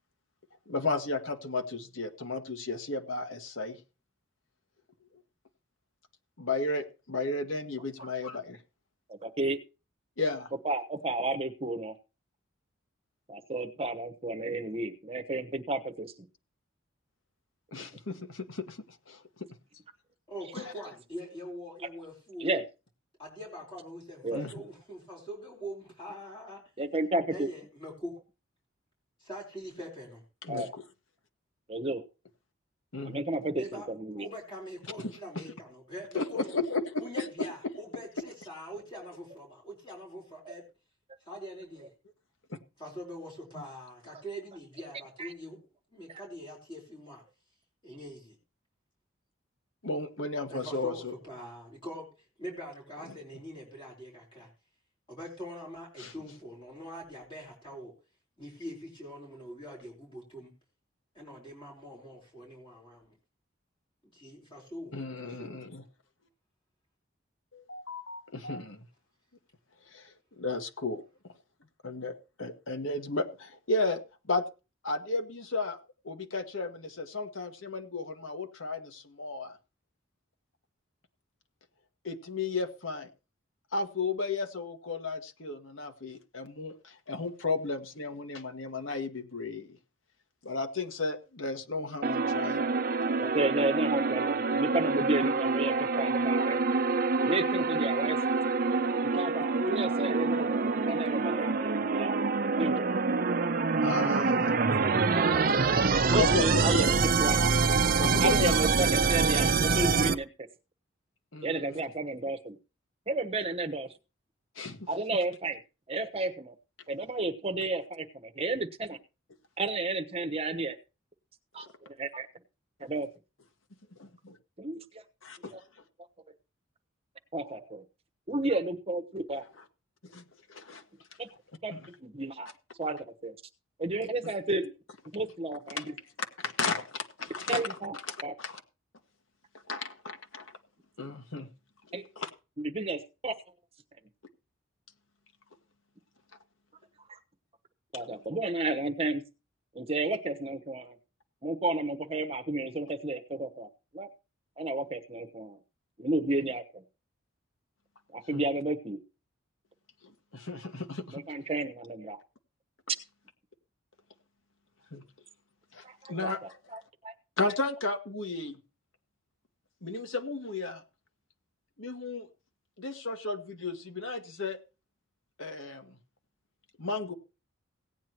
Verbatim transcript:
But fancy I cut tomatoes there. Tomatoes yes here by a say. Buyer buyer then you bit my buyer. Okay. Yeah. Papa, Papa, I be poor no. I saw part of one in week. I can think competition. Oh, quick one. You you were you were fool. Yeah. I dear back on who said for so be won pa. You can competition. Meko. Sa chili pepper no. No. I make my petition. Over come a coach na make no. Unya dia, over chisa, uti amago from, uti amago from eh. Sa dia ne dia. Faso be wo so pa, kakra bi ni bia ba to you make ka dia ati afi mu a. Enye easy. Bon, when you faso so pa because maybe I no ka say na ni na bra dia kakra. Obeton ama edumfo no no a dia be hata wo. Ni fie feature on no we are the gubotum and or they ma more more for anyone around. Ti faso. That's cool. And uh, and it's yeah, but are there be so obi ka kire me say sometimes they man go on ma we try the small. It me ye fine. After over yes, I will call large scale, no nafi, and whole problems near one name and name and I be brave. But I think sir, there's no harm in trying. Yeah, no, no, no, you cannot be able to find about they think to their rights. You can't say, we're going to I never been in that doors. I don't know if I air five from them. And nobody four day five from it. And the ten. I don't know any ten the idea. I don't. Oh, yeah, no problem. So I said, but you know, I said, most love and this. Mm-hmm. The business. But for one night, one times, and say, what is no for one corner, no for him, I can use some test left for and I work as no for you know, be any outcome. I should be able to you. I'm training on the block. Now, Katanka, we minimum some we are. Me who this short short videos, even I say um mango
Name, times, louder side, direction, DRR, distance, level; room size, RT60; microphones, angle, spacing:
voice 1, 0.7-3.8 6.4-8.6 10.2-10.5 17.7-18.8 19.1-19.2 24.3-24.6 30.4-30.8 32.9-33.2 35.0-35.1 36.1-37.2 49.8-51.1 56.0-56.1 64.9-65.8 67.5-68.8 69.9-71.0 71.8-74.4 74.8-75.8 76.0-79.5 82.0-83.1 83.7-89.8 90.4-92.6 103.8-104.6 106.2-107.1 108.0-108.9 111.3-111.8 114.5-114.8 124.0-124.1 130.1-130.2 130.5-130.8 131.7-131.8 135.8-135.9 136.4-137.6 138.1-138.6 139.7-140.5 141.0-141.5 142.2-142.3 158.3-158.4 160.3-161.2 164.9-165.0 165.7-166.4 167.4-168.6 169.8-170.8 171.8-172.3 172.8-174.6 175.4-176.0 176.8-177.1, left 3 dB, 85° left, 6 dB, 1.6 m, -34 dB
voice 2, 9.1-9.6 10.6-11.9 13.3-16.3 22.4-22.6 24.2-24.5 26.8-27.5 30.5-30.7 31.7-32.0 33.0-34.3 40.4-40.5 45.2-45.3 46.1-46.2 93.2-96.6 97.2-98.2 99.1-100.6 100.9-102.2 102.6-102.9 105.1-105.6 106.1-107.4 108.2-110.3 111.4-112.6 113.1-113.9 114.9-115.6 115.9-116.5 116.9-119.0 119.6-120.8 121.5-122.3 122.8-123.1 124.6-124.8 127.3-127.8 128.3-129.4 131.2-131.3 131.6-131.7 132.0-132.5 132.8-133.4 133.8-134.7 135.1-135.8 137.5-137.9 138.2-138.3 141.9-142.0 142.6-143.3 147.1-147.2 147.9-149.2 149.7-151.0 151.4-153.7 153.9-154.1 154.6-155.6 156.0-156.8 158.1-159.0 161.1-162.2 165.8-167.1, right 2 dB, 30° right, 7 dB, 1.1 m, -32 dB
voice 3, 20.3-22.5 23.2-26.6 27.3-28.1 29.2-30.2 33.5-36.5 37.0-40.6 41.2-41.9 42.8-45.6 45.9-47.2 47.8-48.4 50.5-52.1 52.4-54.5 55.1-57.9 58.4-60.5 61.1-63.1 64.0-65.7, equal, 25° left, -1 dB, 4.4 m, -43 dB
sound 1, 92.0-110.1, right 4 dB, 45° right, 0.7 m, -26 dB
17.0 x 9.3 x 3.0 m, 0.30 s
head